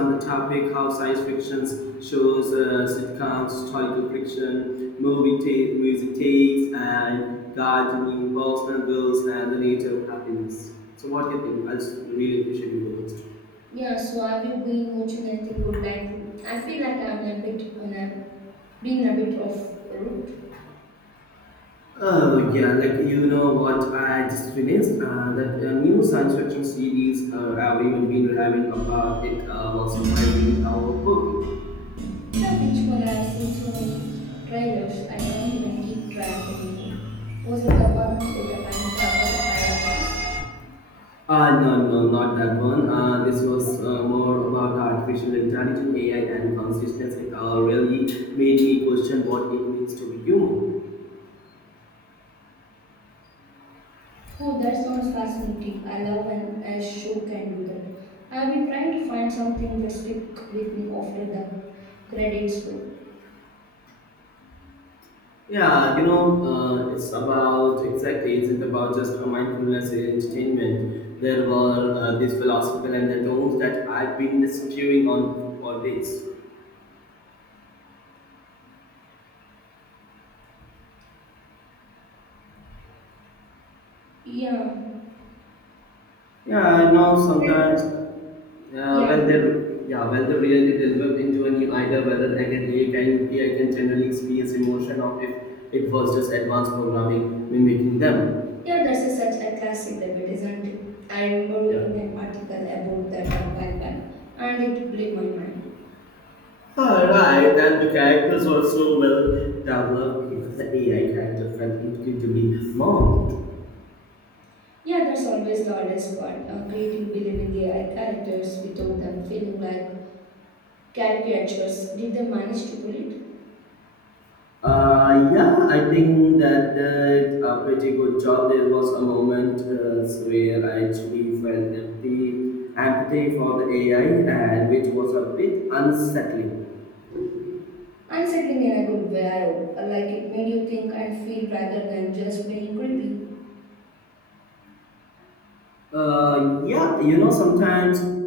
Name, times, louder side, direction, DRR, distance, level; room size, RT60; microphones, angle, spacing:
voice 1, 0.0-1.7 2.1-2.9 3.2-4.6 5.0-7.2 7.6-10.4 11.0-12.9 22.0-31.4 37.7-37.8 41.3-50.6 65.5-70.7 71.2-74.5 74.8-75.3 75.6-76.0 86.5-87.8 88.7-89.5 89.9-95.3 95.7-97.2 97.5-98.2 101.7-101.8 103.2-103.6 106.8-109.3 109.7-110.1 110.6-112.5 112.7-113.1 124.6-132.3 132.8-136.5 145.9-148.0, left 1 dB, 45° left, 2 dB, 0.6 m, -20 dB
voice 2, 13.7-18.1 18.8-19.6 19.9-20.2 32.4-34.0 34.5-36.9 37.4-40.1 54.3-57.8 58.3-60.2 60.5-61.5 62.1-62.8 84.2-84.8 87.4-87.5 88.9-89.2 98.6-100.7 101.1-103.9 104.4-105.6 114.8-119.9 120.9-123.1 137.1-137.5 138.1-143.2, right 1 dB, 70° right, -6 dB, 1.4 m, -26 dB
sound 1, 28.7-37.8 38.1-40.4, equal, 90° right, 0.9 m, -27 dB
5.4 x 2.6 x 2.5 m, 1.3 s
head